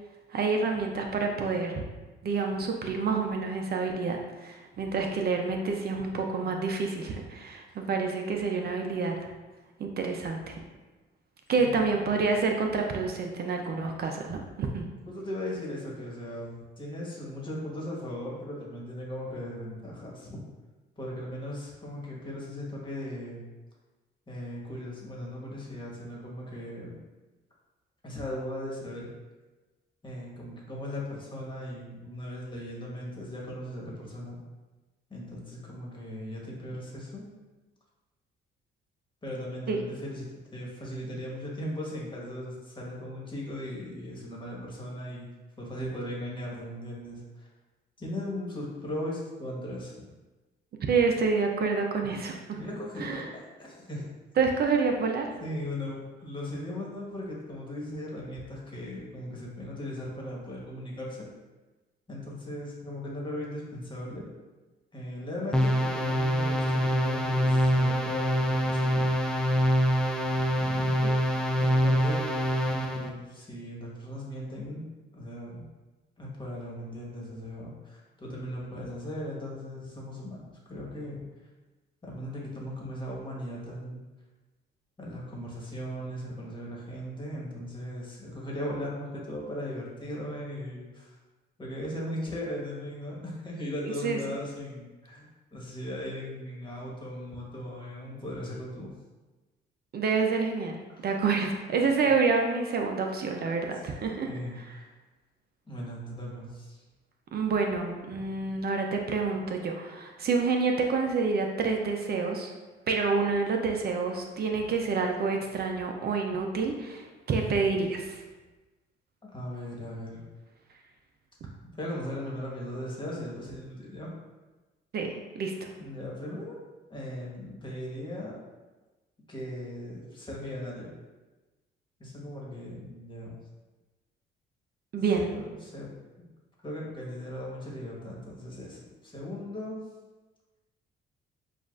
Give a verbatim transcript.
hay herramientas para poder, digamos, suplir más o menos esa habilidad, mientras que leer mente sí es un poco más difícil. Me parece que sería una habilidad interesante, que también podría ser contraproducente en algunos casos, ¿no? Justo te iba a decir eso, que o sea, tienes muchos puntos a favor, pero también tiene como que desventajas, porque al menos como que pierdes ese toque de eh, curiosidad, bueno, no curiosidad, sino como que esa duda de saber eh, como que cómo es la persona y una vez leyendo mentes ya conoces a la persona, entonces como que ya te pierdes eso, pero también como te, Sí, felici- te facilitaría mucho tiempo si en caso sales con un chico y, y es una mala persona y fue fácil poder engañarlo, ¿me entiendes? Tiene un- sus pros y sus contras. sí, estoy de acuerdo con eso. Yo cogería volar. ¿Tú escogerías volar? Sí, bueno, lo sería más no porque como tú dices hay herramientas que como que se pueden utilizar para poder comunicarse, entonces como que no lo veo indispensable. Eh, leer porque al menos es eh, así. Eh, y aparte, como que si las personas mienten, o sea, es por algo, ¿me entiendes? O sea, tú también lo puedes hacer, entonces somos humanos. Creo que al menos le quitamos como esa humanidad al- a las conversaciones, al conocer a la gente, entonces escogería volar más que todo para divertirme y porque debe ser muy chévere también, ¿no? Ir a todos Sí, sí. lados sin necesidad de ir en, en auto, en moto o avión, poder hacerlo tú. Debe ser genial, de acuerdo. Esa sería mi segunda opción, la verdad. Sí. Bueno, te toca. Bueno, mm, ahora te pregunto yo, si un genio te concediera tres deseos, pero uno de los deseos tiene que ser algo extraño o inútil, ¿qué pedirías? A ver, a ver. Voy a conocer primero mis dos deseos y después el inútil, ¿ya? Sí, listo. Ya, primero, em, pediría que ser millonario. Eso como que, ya, se, Bien. se- creo que, que el dinero da mucha libertad, entonces eso. Segundo,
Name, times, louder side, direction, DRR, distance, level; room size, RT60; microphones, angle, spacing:
voice 1, 0.3-1.9 2.2-9.2 9.8-10.6 11.5-14.9 39.7-39.8 50.9-52.6 53.0-53.3 54.4-55.4 71.0-71.1 94.0-94.2 99.9-104.3 107.3-112.5 112.9-118.2 124.9-125.5 134.9-135.3, right 4 dB, 50° right, 3 dB, 0.5 m, -28 dB
voice 2, 11.6-11.9 15.1-20.4 21.0-23.4 24.3-27.0 28.0-29.1 30.0-34.4 35.1-37.2 39.2-40.2 40.5-45.3 45.6-47.5 48.0-49.9 52.5-54.0 55.4-61.3 62.1-64.3 64.9-69.1 70.6-70.9 71.6-72.2 72.7-74.8 75.1-75.6 76.2-81.2 82.0-84.0 85.0-91.2 91.6-98.9 100.9-101.1 103.7-103.8 104.3-104.6 105.7-106.8 119.2-120.2 121.6-124.1 125.8-126.6 126.9-128.4 129.3-130.9 132.0-133.3 135.2-135.9 136.2-136.3 136.6-139.8, left 1 dB, 25° left, -4 dB, 1.4 m, -38 dB
sound 1, 65.5-73.1, equal, 5° left, 0.4 m, -25 dB
7.2 x 2.5 x 2.5 m, 1.2 s
cardioid pair, 90°, 20 cm